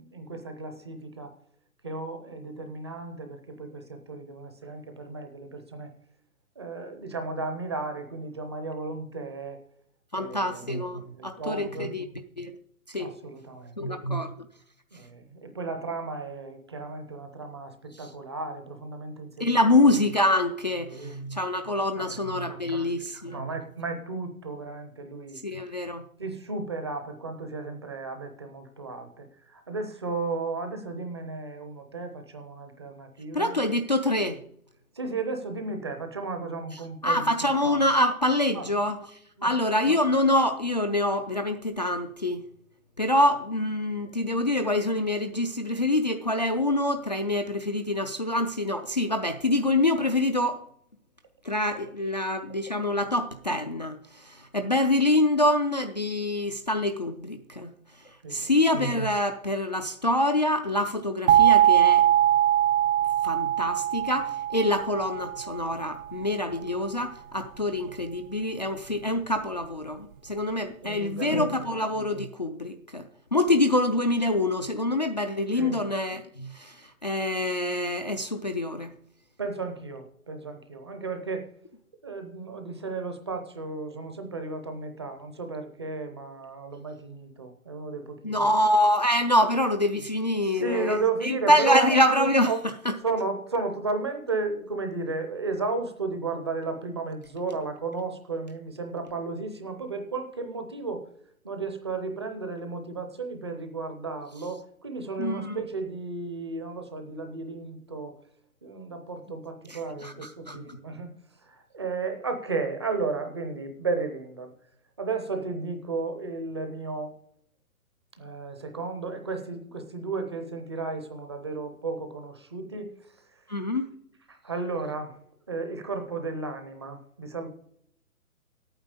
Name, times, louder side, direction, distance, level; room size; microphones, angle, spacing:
voice 1, 0.0-1.3 1.8-5.9 6.6-9.6 10.1-11.9 13.0-14.0 14.9-19.8 20.9-21.2 21.9-22.2 22.5-25.4 26.2-33.6 34.9-37.3 37.6-37.8 38.5-38.6 39.4-39.5 58.2-58.5 70.8-71.4 75.5-75.9 79.4-81.5 82.0-88.5 90.5-92.0 92.4-92.6 93.0-101.1 101.4-108.2 108.6-111.1 111.4-114.5 115.0-117.1 118.2-122.9 124.3-125.2 125.5-127.5, right 3 dB, 20° right, 0.6 m, -34 dB
voice 2, 10.1-12.1 12.4-12.5 12.9-13.1 13.8-14.4 19.4-23.5 25.4-26.0 33.3-34.4 37.0-39.0 39.4-42.4 43.0-50.6 51.4-57.7 58.3-62.1 63.2-73.0 73.3-78.9 88.2-91.0 91.2-92.5 92.9-93.0 105.2-105.6 109.7-110.8 123.5-123.9, left 1 dB, 35° left, 0.4 m, -25 dB
sound 1, 61.3-66.0, right 12 dB, 70° right, 0.7 m, -22 dB
11.0 x 8.9 x 5.0 m
hypercardioid pair, 160°, 42 cm